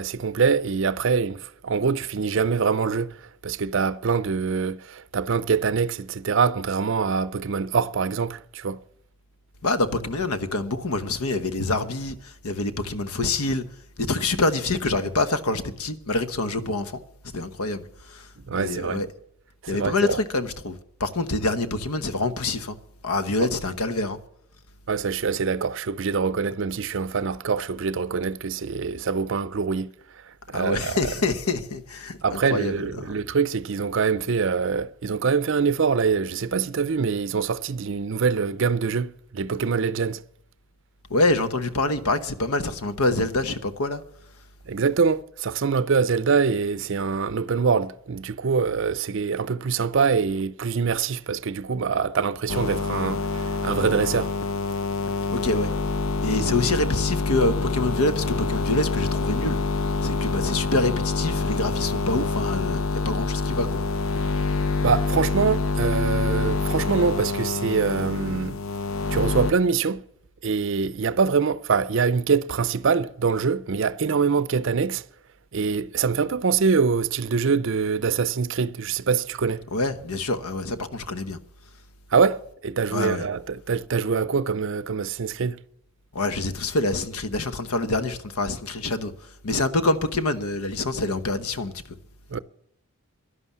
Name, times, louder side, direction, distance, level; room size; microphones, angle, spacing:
voice 1, 0.0-8.8 18.5-19.0 19.6-20.2 23.4-23.5 24.9-31.1 32.2-40.2 44.7-54.3 64.8-68.6 69.1-70.0 70.4-75.0 75.5-79.6 82.1-85.6 92.3-92.4, right 5 dB, 60° right, 0.5 m, -24 dB
voice 2, 9.6-13.6 14.0-16.9 17.3-17.8 18.1-18.3 18.5-19.1 19.7-22.8 23.0-24.2 30.5-32.8 41.1-44.0 55.3-55.7 56.2-59.6 60.0-63.8 79.7-81.4 82.9-83.3 86.1-89.1 89.4-91.7, left 2 dB, 85° left, 1.1 m, -26 dB
sound 1, 52.5-69.5, left 3 dB, 65° left, 0.7 m, -26 dB
11.5 x 11.0 x 7.3 m
head